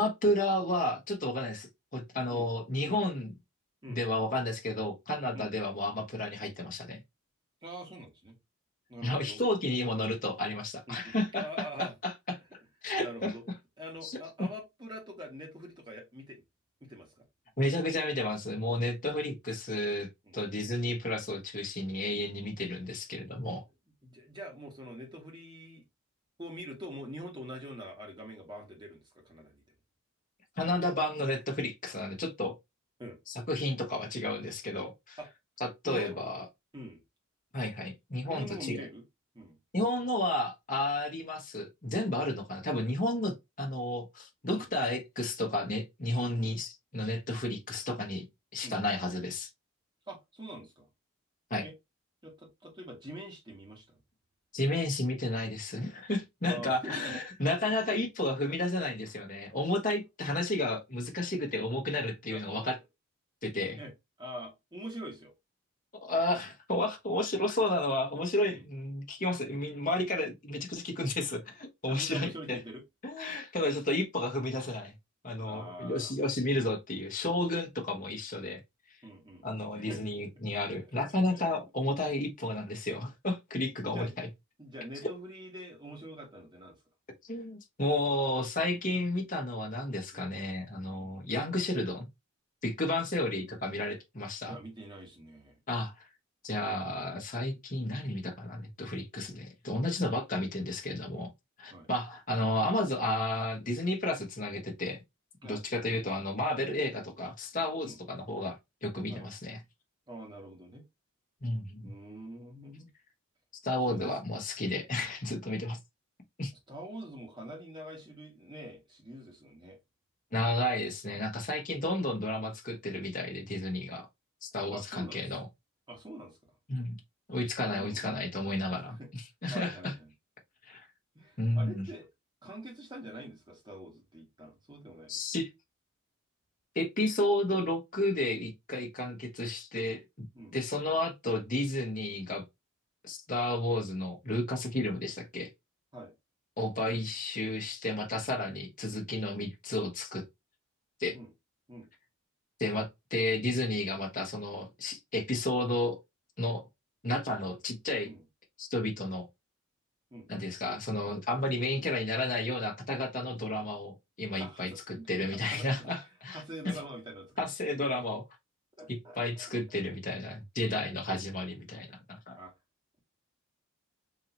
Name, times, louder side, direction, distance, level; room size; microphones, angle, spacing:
voice 1, 0.0-3.3 3.9-7.0 9.0-12.1 12.8-13.3 14.0-14.2 17.6-23.6 30.6-32.5 33.3-35.2 35.6-36.5 37.5-38.8 39.7-49.5 51.5-51.7 54.5-62.8 63.4-63.8 66.0-72.6 73.0-74.9 75.2-78.6 79.4-84.3 87.2-92.1 92.6-94.5 95.7-95.9 96.4-101.3 101.6-105.0 105.4-109.6 111.4-111.9 113.6-115.8 116.4-116.5 120.3-124.1 124.4-125.5 126.7-127.0 127.3-129.9 130.7-130.9 131.4-131.9 135.1-135.5 136.7-140.0 140.5-142.4 143.0-145.5 146.6-150.2 151.0-151.2 152.6-156.0 156.4-156.6 157.0-158.1 158.6-159.3 160.3-166.8 167.4-168.2 168.9-172.4, left 1 dB, 35° left, 1.1 m, -32 dB
voice 2, 7.6-8.4 8.9-9.4 10.9-12.0 13.0-13.4 13.8-16.4 16.8-17.2 20.3-20.4 24.0-25.9 26.4-29.6 33.0-33.2 35.2-35.3 35.8-36.2 36.7-37.0 38.2-39.0 39.3-39.6 44.5-44.7 46.2-46.5 47.3-47.4 48.6-48.8 50.1-50.9 51.6-51.7 52.2-53.9 56.4-57.2 57.6-58.0 62.3-62.7 63.8-63.9 64.2-65.3 68.5-68.6 71.9-72.8 75.4-76.1 79.0-79.5 79.7-80.1 80.6-81.4 82.1-82.6 83.8-84.1 84.6-86.8 90.1-90.4 94.4-95.6 101.7-101.9 105.4-105.6 107.8-108.0 109.1-109.3 110.1-110.8 111.8-112.9 113.9-114.1 116.7-119.8 124.7-125.4 125.9-126.4 127.6-128.1 128.7-129.1 129.5-130.1 131.1-132.1 132.4-135.1 140.3-140.6 144.7-144.8 145.9-146.1 149.2-149.3 151.1-151.3 151.7-151.9 158.1-158.2 160.1-160.3 164.4-165.9 166.3-167.5 168.0-168.1 168.8-169.5 172.4-172.5, equal, 20° right, 1.3 m, -45 dB
4.0 x 2.8 x 2.8 m
head